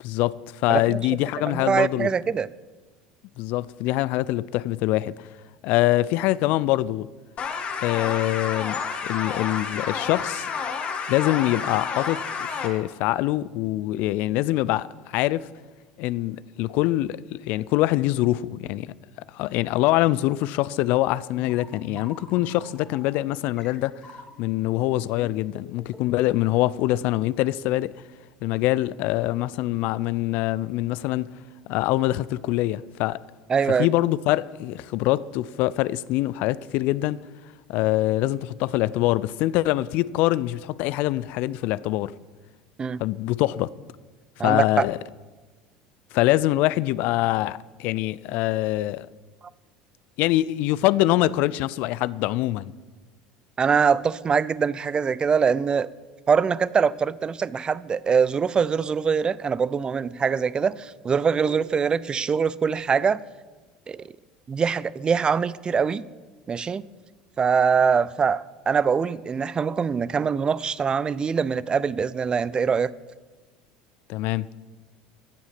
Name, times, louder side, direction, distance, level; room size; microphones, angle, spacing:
voice 1, 0.0-2.1 3.4-5.3 5.6-7.1 7.8-10.5 11.1-15.5 16.0-18.9 19.3-27.9 28.4-31.3 31.7-33.2 33.8-37.2 37.7-42.1 43.0-43.7 44.4-45.0 46.1-49.1 50.2-52.7 74.1-74.5, left 16 dB, 60° left, 0.4 m, -24 dB
voice 2, 1.4-2.5 33.5-33.9 42.8-43.0 44.4-44.6 53.6-55.9 56.3-63.2 63.9-64.1 64.5-66.0 66.5-66.8 67.4-72.9, right 6 dB, 30° right, 0.5 m, -23 dB
sound 1, 7.4-12.7, left 6 dB, 40° left, 2.0 m, -30 dB
sound 2, 21.3-26.5, left 1 dB, 5° left, 2.3 m, -47 dB
15.5 x 9.7 x 5.9 m
hypercardioid pair, 70°, 3 cm